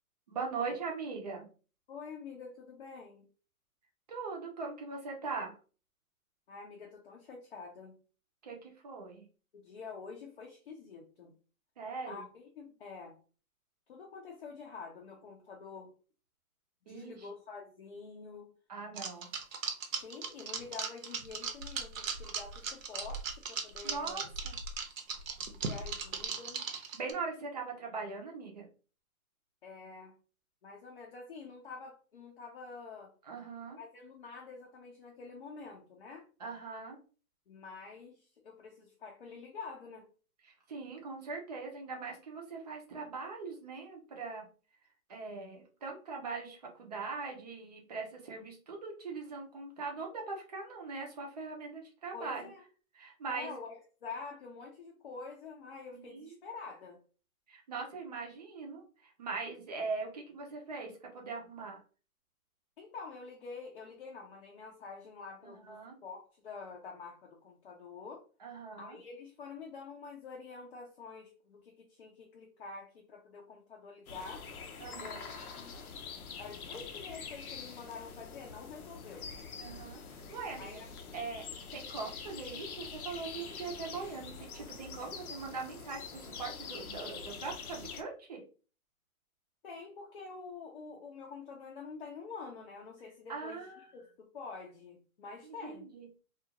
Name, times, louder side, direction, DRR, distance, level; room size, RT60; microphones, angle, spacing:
voice 1, 0.3-1.5 4.1-5.6 8.4-9.3 11.8-12.3 16.9-17.3 18.7-19.3 23.8-24.6 26.9-28.7 33.2-33.8 36.4-37.0 40.4-44.5 45.1-52.5 52.9-53.6 55.9-56.3 57.5-61.8 65.4-66.0 68.4-69.0 74.8-75.2 79.6-80.8 81.1-81.4 81.7-88.4 93.3-93.9 95.4-96.1, right 4 dB, 30° right, 0 dB, 0.6 m, -41 dB
voice 2, 1.9-3.2 6.5-8.0 9.5-11.3 12.1-13.2 13.9-15.9 16.9-18.5 19.9-24.3 25.5-26.6 29.6-30.2 30.6-33.1 33.8-36.3 37.5-40.1 52.1-52.6 53.3-57.0 62.8-68.2 68.8-74.5 75.0-75.9 76.2-79.3 80.6-80.9 89.6-93.6 93.9-95.9, left 4 dB, 40° left, -1 dB, 0.6 m, -47 dB
sound 1, 19.0-27.1, right 6 dB, 65° right, 0.7 m, -38 dB
sound 2, 21.2-24.8 25.1-26.3, right 1 dB, 85° right, 1.1 m, -47 dB
sound 3, 74.1-88.0, left 5 dB, 80° left, 0.7 m, -45 dB
2.4 x 2.4 x 2.8 m, 0.38 s
hypercardioid pair, 160°, 43 cm